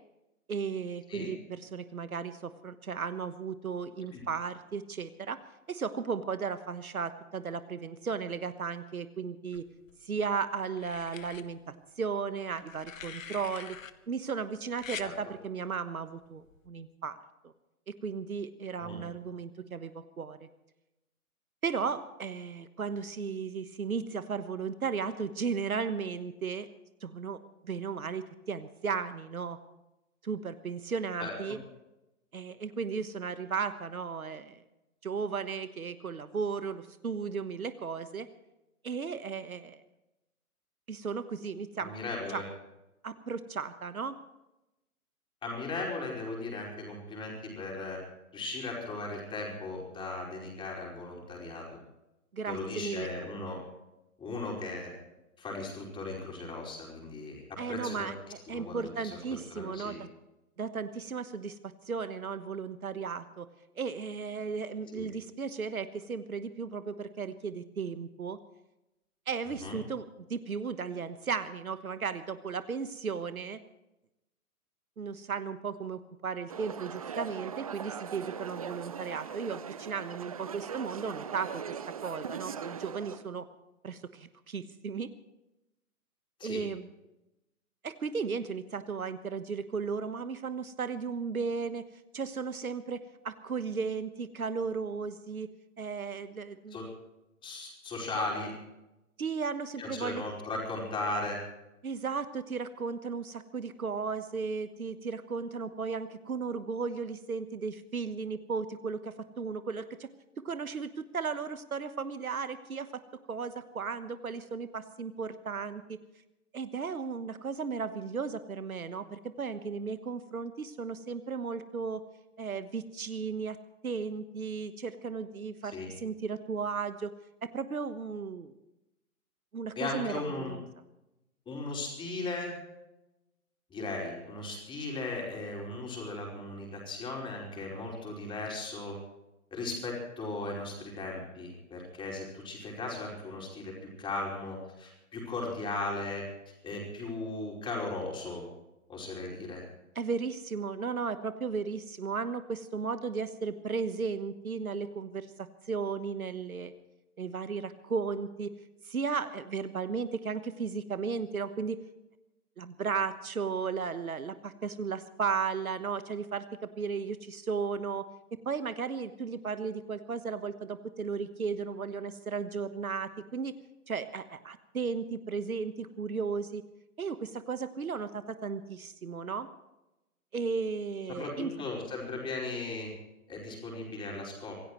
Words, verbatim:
e quindi Sì. persone che magari soffro cioè hanno avuto infarti, eccetera, e si occupa un po' della fascia tutta della prevenzione, legata anche quindi sia al l'alimentazione, ai vari controlli. Mi sono avvicinata in realtà Certo. perché mia mamma ha avuto un infarto e quindi era un Mh. argomento che avevo a cuore. Però, ehm, quando si si si inizia a far volontariato generalmente sono bene o male tutti anziani, no, super pensionati, Certo. e e quindi io sono arrivata, no, ehm, giovane che col lavoro, lo studio, mille cose e, ehm, mi sono così iniziamo cioè Ammirevole. approcciata, no? Ammirevole, devo dire anche complimenti per riuscire a trovare il tempo da dedicare al volontariato. Te lo Grazie mille. dice uno uno che fa l'istruttore in Croce Rossa, quindi Eh no, apprezzo ma è è tantissimo quando ti dice una cosa importantissimo, no, dà così. dà tantissima soddisfazione, no, il volontariato e, ehm, il Sì. dispiacere è che sempre di più, proprio perché richiede tempo, è Mh-mh. vissuto di più dagli anziani, no, che magari dopo la pensione non sanno un po' come occupare il tempo giustamente e quindi si dedicano al volontariato. Io avvicinandomi un po' a questo mondo ho notato questa cosa, no, che i giovani sono pressoché pochissimi. Sì. Ehm, e quindi niente, ho iniziato a interagire con loro, ma mi fanno stare di un bene, cioè sono sempre accoglienti, calorosi, ehm, d So mhmm s sociali. Sì, hanno sempre Piace voglia molto raccontare. Esatto, ti raccontano un sacco di cose, ti ti raccontano poi anche con orgoglio, li senti dei figli, nipoti, quello che ha fatto uno, quello che cioè tu conosci tutta la loro storia familiare, chi ha fatto cosa, quando, quali sono i passi importanti ed è una cosa meravigliosa per me, no, perché poi anche nei miei confronti sono sempre molto, ehm, vicini, attenti, cercano di farti Sì. sentire a tuo agio. È proprio un una È cosa anche un meravigliosa. uno stile direi, uno stile e un uso della comunicazione anche molto diverso rispetto ai nostri tempi, perché se tu ci fai caso è anche uno stile più calmo, più cordiale e più caloroso, oserei dire. È verissimo, no, no, è proprio verissimo. Hanno questo modo di essere presenti nelle conversazioni, nelle nei vari racconti, sia, ehm, verbalmente che anche fisicamente, no, quindi l'abbraccio, la la la pacca sulla spalla, no, cioè di farti capire: "Io ci sono", e poi magari tu gli parli di qualcosa e la volta dopo te lo richiedono, vogliono essere aggiornati, quindi cioè, eh, eh, attenti, presenti, curiosi. E io questa cosa qui l'ho notata tantissimo, no, ehm, inf Soprattutto sempre pieni e disponibili all'ascolto.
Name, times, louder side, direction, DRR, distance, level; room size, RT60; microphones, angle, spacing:
voice 1, 0.5-5.4 5.7-9.7 10.0-13.8 14.1-17.2 18.0-20.5 21.6-26.7 27.0-27.4 27.6-29.6 30.2-31.6 32.3-34.6 35.0-38.3 38.8-39.8 40.9-41.9 42.3-42.4 43.0-44.2 52.3-53.1 57.6-60.0 60.6-61.6 61.9-63.5 63.8-68.4 69.3-73.6 75.0-83.5 83.8-85.1 86.4-86.9 87.8-91.8 92.1-95.5 95.8-96.8 99.2-100.2 101.8-110.1 110.4-113.0 113.3-116.0 116.5-122.0 122.4-123.6 123.8-127.1 127.4-128.5 129.5-130.6 149.9-156.7 157.2-158.5 158.8-161.8 162.6-166.4 166.8-173.6 173.9-176.6 177.0-179.5 180.3-181.5, right 5 dB, 70° right, 12 dB, 1.3 m, -35 dB
sound 1, 9.5-10.2 10.8-11.4 12.6-13.9 14.8-15.1 16.5-16.7, left 7 dB, 60° left, 1.4 m, -44 dB
voice 2, 41.8-42.4 45.4-48.0 48.3-51.6 52.4-53.6 54.2-54.9 55.4-58.1 58.5-59.2 59.5-60.0 64.9-65.1 69.6-69.8 86.4-86.6 96.7-96.9 97.4-98.5 99.8-101.4 125.7-125.9 129.7-130.5 131.5-132.5 133.7-139.0 139.5-143.7 144.0-146.2 146.6-148.4 148.9-149.6 181.2-182.9 183.3-184.5, left 2 dB, 10° left, -1 dB, 4.9 m, -37 dB
sound 2, 76.5-83.2, right 7 dB, 25° right, 0.5 m, -40 dB
26.0 x 17.0 x 3.1 m, 0.94 s
figure-of-eight pair, 130°, 44 cm